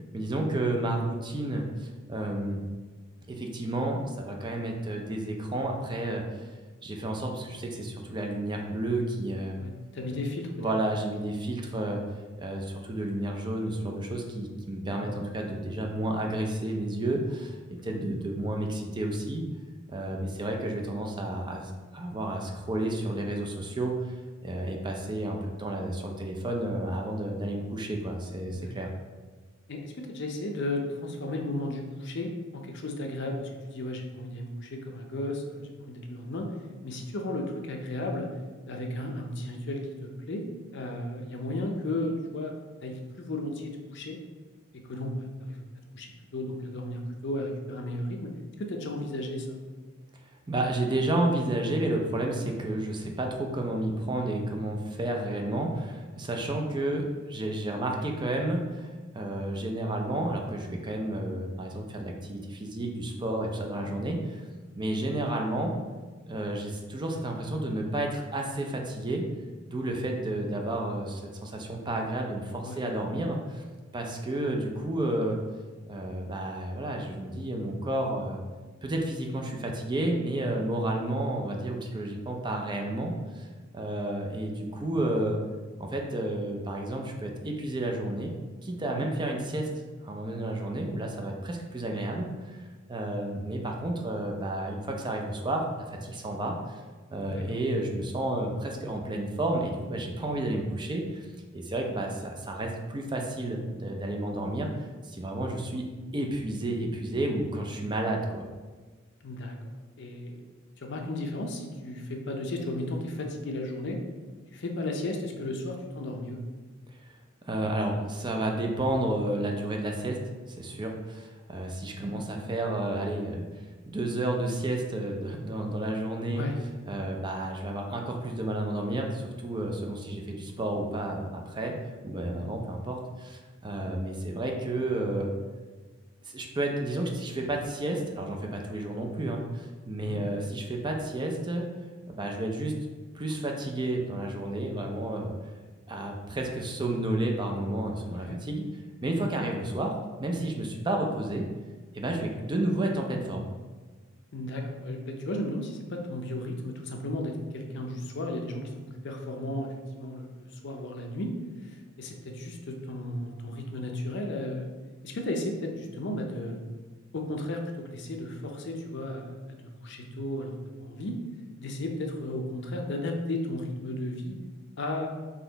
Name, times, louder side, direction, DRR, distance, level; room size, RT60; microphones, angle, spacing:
voice 1, 0.1-2.6 3.3-6.2 6.8-9.6 10.6-12.0 12.4-19.4 19.9-24.2 24.4-28.9 50.5-58.9 59.1-64.4 64.8-65.8 66.2-69.3 69.7-73.6 73.9-75.4 75.9-78.4 78.8-83.5 83.7-85.4 85.8-89.7 90.0-92.6 92.9-96.8 97.1-101.3 101.5-104.7 105.0-105.9 106.1-108.4 117.0-117.1 117.5-126.4 126.9-131.7 132.0-135.3 136.2-141.7 142.1-142.8 143.1-145.3 145.9-148.6 149.0-151.5 151.9-153.5, right 1 dB, 25° right, 1 dB, 0.5 m, -31 dB
voice 2, 9.6-10.7 14.9-15.1 17.9-18.1 28.5-28.7 29.7-36.5 36.8-38.3 38.7-40.4 40.7-42.5 42.8-44.2 44.7-45.6 45.9-48.3 48.6-49.6 63.8-64.0 72.6-72.8 88.9-89.1 97.2-97.4 109.2-109.6 110.0-110.5 110.8-114.0 114.5-116.4 126.3-126.6 132.3-132.5 140.0-140.2 148.1-148.4 154.3-161.3 161.6-164.7 165.0-166.6 167.1-169.5 169.8-170.5 170.8-171.2 171.6-174.4 174.8-175.1, left 1 dB, 60° left, 2 dB, 0.6 m, -34 dB
4.0 x 2.8 x 3.9 m, 1.3 s
head